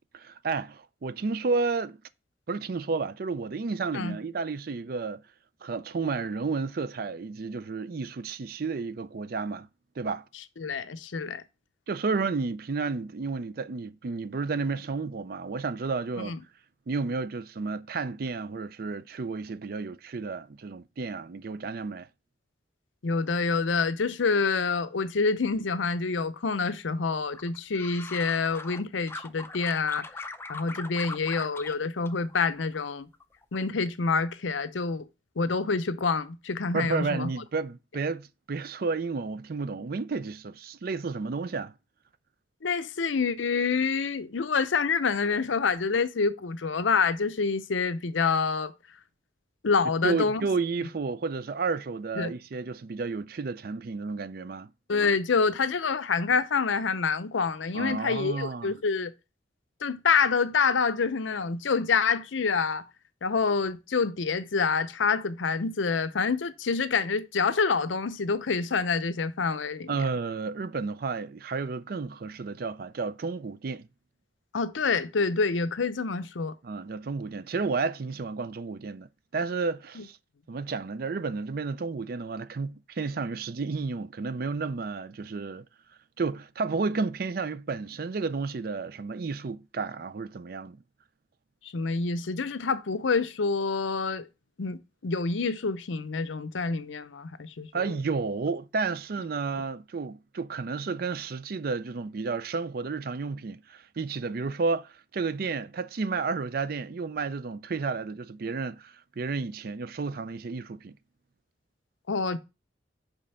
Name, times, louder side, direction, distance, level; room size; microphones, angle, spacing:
voice 1, 0.1-2.0 2.5-5.2 5.6-9.7 10.0-10.2 11.9-16.3 16.9-22.1 36.7-41.7 50.0-54.7 57.7-58.7 69.9-73.9 76.6-80.2 80.5-85.6 86.2-90.8 97.7-111.0, right 4 dB, 50° right, 0.4 m, -31 dB
voice 2, 10.6-11.4 16.2-16.4 23.0-33.1 33.5-35.0 35.4-37.3 42.6-48.7 49.6-50.4 52.2-52.3 54.9-59.1 59.8-62.8 63.2-69.9 74.5-76.5 80.0-80.1 91.7-94.3 94.6-97.9 112.1-112.4, left 4 dB, 90° left, 0.6 m, -27 dB
sound 1, 27.3-28.8 29.1-31.8 32.1-32.8 33.1-33.6, left 3 dB, 10° left, 0.4 m, -40 dB
5.4 x 5.1 x 5.5 m
head